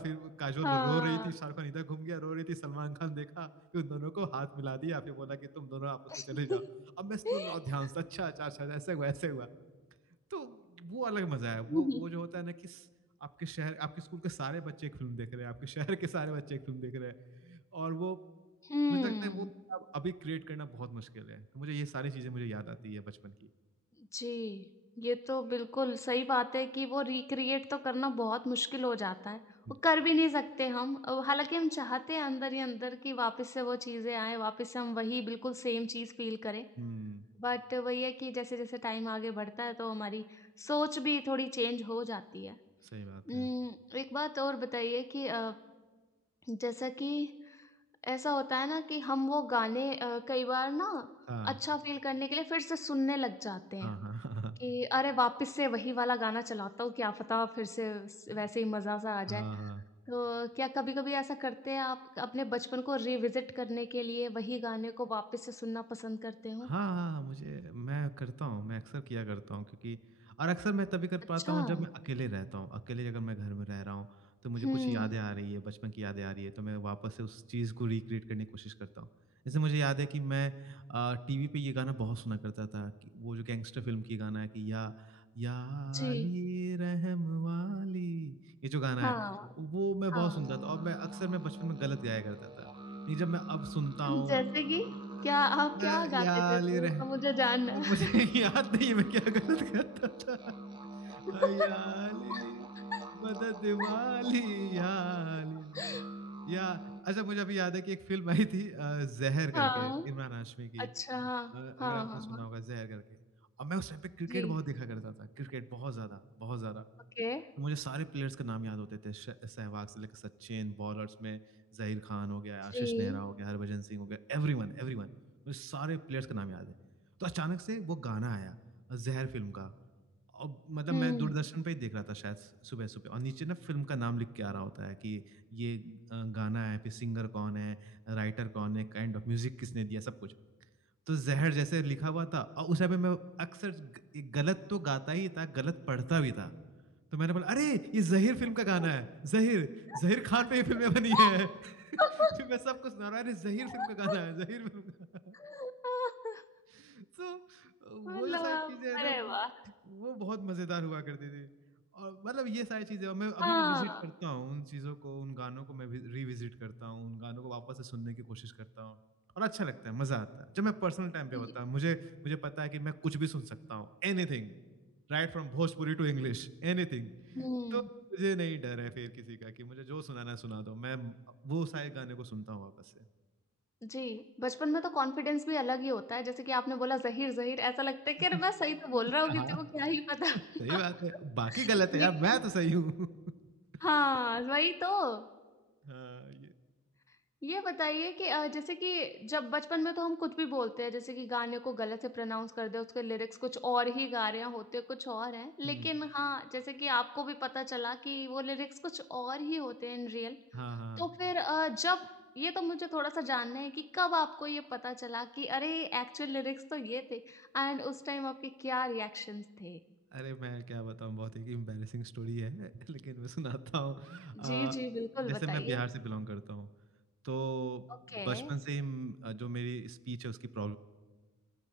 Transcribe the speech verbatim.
फिर काजोल रो रही थी, हाँ। शाहरुख खान इधर घूम गया, रो रही थी, सलमान खान देखा, फिर उन दोनों को हाथ मिला दिया, फिर बोला कि तुम दोनों आपस में चले जाओ। अब मैं सुन रहा हूँ ध्यान से, अच्छा, अच्छा, अच्छा, ऐसे हुआ, ऐसे हुआ। तो वो अलग मज़ा है। हुँ, वो हुँ। वो जो होता है ना कि स आपके शहर आपके स्कूल के सारे बच्चे एक फ़िल्म देख रहे हैं, आपके शहर के सारे बच्चे एक फ़िल्म देख रहे हैं और वो मुझे लगता है वो हुँ। अब अभी क्रिएट करना बहुत मुश्किल है। तो मुझे ये सारी चीज़ें मुझे याद आती है बचपन की। जी, ये तो बिल्कुल सही बात है कि वो रिक्रिएट तो करना बहुत मुश्किल हो जाता है। वो कर भी नहीं सकते हम अ, हालाँकि हम चाहते हैं अंदर ही अंदर कि वापस से वो चीज़ें आएँ, वापस से हम वही बिल्कुल सेम चीज़ फ़ील करें। हुँ। बट वही है कि जैसे-जैसे टाइम आगे बढ़ता है तो हमारी सोच भी थोड़ी चेंज हो जाती है। सही बात है। उम, एक बात और बताइए कि अ, जैसा कि ऐसा होता है ना कि हम वो गाने अ, कई बार ना हाँ। अच्छा फ़ील करने के लिए फिर से सुनने लग जाते हैं। हाँ, हाँ, हाँ, हाँ। कि अरे वापस से वही वाला गाना चलाता हूँ, क्या पता फिर से स वैसे ही मज़ा सा आ जाए। हाँ, हाँ। तो क्या कभी-कभी ऐसा करते हैं आप अपने बचपन को रिविज़िट करने के लिए वही गाने को वापस से सुनना पसंद करते हो? हाँ, हाँ, हाँ, मुझे मैं करता हूँ, मैं अक्सर किया करता हूँ क्योंकि और अक्सर मैं तभी कर पाता अच्छा। हूँ जब मैं अकेले रहता हूँ। अकेले अगर मैं घर में रह रहा हूँ, तो मुझे कुछ हुँ। यादें आ रही है, बचपन की यादें आ रही है, तो मैं वापस से उस चीज़ को रिक्रिएट करने की कोशिश करता हूँ। जैसे मुझे याद है कि मैं अ, टीवी पे ये गाना बहुत सुना करता था कि वो जो गैंगस्टर फ़िल्म की गाना है कि या या जी। अली रहम वाली, ये जो गाना है, हाँ, वो मैं बहुत हाँ। सुनता था और मैं अक्सर मैं बचपन में गलत गाया करता था। लेकिन जब मैं अब सुनता हूँ जैसे कि क्या आप क्या मैं या गाते थे अली रह थोड़ा-सा मुझे जानना है? मुझे याद नहीं है मैं क्या गलत गाता था। अ, या अली मदद वाली या अली या अच्छा मुझे अभी याद है कि एक फ़िल्म आई थी अ, ज़हर करके हाँ। इमरान हाशमी की अच्छा, हाँ। अ, अगर हाँ, आपने हाँ, सुना हाँ। होगा ज़हर करके और मैं उस टाइम पे क्रिकेट जी। बहुत देखा करता था, क्रिकेट बहुत ज़्यादा, बहुत ज़्यादा। ओके। तो मुझे सारे प्लेयर्स के नाम याद होते थे श सहवाग से लेकर सचिन, बॉलर्स में ज़हीर खान हो गया, आशीष नेहरा जी। हो गया, हरभजन सिंह हो गया, एवरीवन एवरीवन मुझे सारे प्लेयर्स के नाम याद है। तो अचानक से वो गाना आया अ, ज़हर फ़िल्म का अब मतलब मैं हुँ। दूरदर्शन पे ही देख रहा था शायद सुबह-सुबह और नीचे ना फ़िल्म का नाम लिख के आ रहा होता है कि ये अ, गाना है, फिर सिंगर कौन है, राइटर कौन है, काइंड ऑफ म्यूज़िक किसने दिया, सब कुछ। तो ज़हर जैसे लिखा हुआ था और उस टाइम पे मैं अक्सर ग गलत तो गाता ही था, गलत पढ़ता भी था। तो मैंने बोला, "अरे! ये ज़हीर फ़िल्म का गाना है, ज़हीर, ज़हीर खान पे ये फ़िल्में बनी हैं।" फिर मैं सबको सुना रहा, "अरे! ज़हीर फ़िल्म का गाना है, ज़हीर फ़िल्म का।" तो वो जो मतलब सारी आप चीज़ें हैं ना अरे वो वाह! वो बहुत मज़ेदार हुआ करती थी। और मतलब ये सारी चीज़ें और मैं अभी भी विज़िट हाँ। करता हूँ उन चीज़ों को, उन गानों को मैं भी रिविज़िट करता हूँ, उन गानों को वापस से सुनने की कोशिश करता हूँ और अच्छा लगता है, मज़ा आता है। जब मैं पर्सनल टाइम पे होता है, मुझे मुझे पता है कि मैं कुछ भी सुन सकता हूँ, anything, right from Bhojpuri to English, anything. तो हुँ। मुझे नहीं डर है फिर किसी का कि मुझे जो सुनाना है सुना दो। मैं वो सारे गाने को सुनता हूँ वापस से। जी, बचपन में तो कॉन्फिडेंस भी अलग ही होता है, जैसे कि आपने बोला ज़हीर ज़हीर ऐसा लगता है कि अरे मैं सही तो बोल रहा हूँ, किसी हाँ, को क्या ही पता। सही बात है। बाकी गलत है यार, मैं लेकिन तो सही हूँ। हाँ, वही तो। हाँ, ये ये बताइए कि अ, जैसे कि जब बचपन में तो हम कुछ भी बोलते हैं, जैसे कि गाने को गलत से प्रोनाउंस कर दें, उसके लिरिक्स कुछ और ही गा रहे हैं, होते कुछ और हैं। हुँ। लेकिन हाँ, जैसे कि आपको भी पता चला कि वो लिरिक्स कुछ और ही होते हैं इन रियल। हाँ, तो हाँ। फिर अ, जब ये तो मुझे थोड़ा-सा जानना है कि कब आपको ये पता चला कि अरे! एक्चुअल लिरिक्स तो ये थे एंड उस टाइम आपके क्या रिएक्शंस थे? अरे मैं क्या बताऊँ बहुत ही एम्बैरेसिंग स्टोरी है लेकिन मैं सुनाता हूँ। जी, अ, जी, बिल्कुल जैसे मैं बताइए। बिहार से बिलॉन्ग करता हूँ, तो ओके। बचपन से ही उम, जो मेरी स्पीच है उसकी प्रॉब्लम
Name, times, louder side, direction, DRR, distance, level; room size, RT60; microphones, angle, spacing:
voice 1, 0.0-6.0 6.3-6.6 7.0-9.5 10.3-12.8 13.2-17.1 17.4-18.2 18.9-23.3 29.7-29.8 36.8-37.2 42.9-43.5 51.3-51.5 53.8-54.6 58.3-58.4 59.3-59.8 66.6-70.0 70.3-74.1 74.4-79.1 79.4-84.9 85.3-88.4 88.6-89.1 89.6-92.7 93.1-94.4 95.7-97.0 97.7-100.4 101.0-102.7 103.1-105.8 106.5-110.9 111.5-113.0 113.6-116.9 117.6-121.4 121.7-125.1 125.5-126.7 127.2-128.5 128.9-129.7 130.3-135.2 135.5-140.1 141.1-146.5 147.1-151.5 151.8-152.0 152.4-154.9 155.3-155.4 156.7-159.3 159.9-161.5 161.9-169.0 169.4-170.3 170.5-172.0 172.2-174.5 175.1-177.8 178.1-181.2 181.4-182.7 188.3-188.4 188.9-189.6 190.3-193.1 195.8-196.5 205.6-205.9 210.5-211.0 220.1-224.8 225.2-226.7 227.2-227.8 228.1-230.8, right 4 dB, 60° right, 15 dB, 0.8 m, -35 dB
voice 2, 0.6-1.3 6.1-6.2 6.5-6.6 7.2-7.6 11.7-12.0 18.6-19.5 24.1-24.7 25.0-29.4 29.8-36.6 37.4-42.6 43.3-45.6 46.5-47.6 48.1-51.1 51.4-53.9 54.6-59.7 60.1-66.7 71.5-71.9 74.6-75.1 85.9-86.3 89.0-89.5 90.1-90.4 94.1-94.9 95.2-98.1 101.3-101.7 102.3-102.4 102.9-103.0 103.8-103.9 105.7-106.0 109.5-110.1 110.8-111.5 111.8-112.4 114.3-114.6 117.2-117.5 122.7-123.2 130.9-131.3 148.8-148.9 151.1-151.3 152.0-152.3 153.6-154.2 155.3-156.4 158.1-159.5 163.4-164.0 171.3-171.5 177.4-177.9 183.8-190.4 190.7-190.8 191.5-191.7 191.9-192.1 193.8-195.3 197.4-210.4 211.0-212.0 212.4-219.8 224.3-225.8 228.1-228.5, left 2 dB, 15° left, 14 dB, 0.6 m, -34 dB
sound 1, 90.2-107.0, right 1 dB, 20° right, 1.5 m, -44 dB
25.5 x 14.0 x 7.8 m, 1.3 s
head